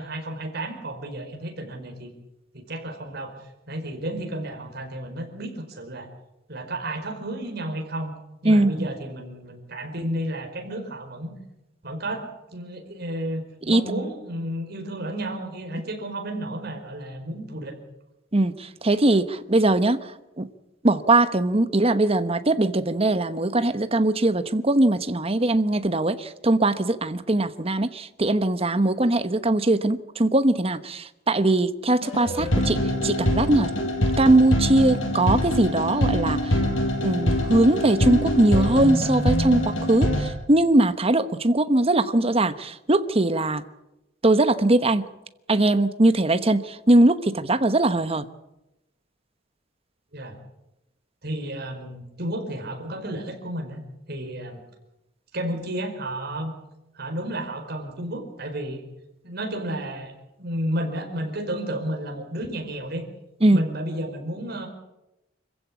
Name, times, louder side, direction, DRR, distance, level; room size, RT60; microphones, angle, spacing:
voice 1, 0.0-2.1 2.5-3.3 3.7-6.1 6.5-8.2 8.4-11.3 11.8-13.4 13.7-17.8 50.1-50.4 51.2-53.8 54.1-54.6 55.3-56.5 56.9-58.8 59.2-60.1 60.4-63.0 63.5-64.7, right 1 dB, 55° right, 3 dB, 4.7 m, -32 dB
voice 2, 8.4-8.9 13.7-13.8 18.3-20.0 20.4-20.5 20.8-33.7 34.2-36.6 37.0-43.6 44.2-45.0 45.5-48.2 63.4-63.6, right 2 dB, 30° right, 11 dB, 1.1 m, -21 dB
sound 1, 32.0-40.3, left 1 dB, 80° left, 6.1 m, -24 dB
25.5 x 15.5 x 8.6 m, 0.93 s
head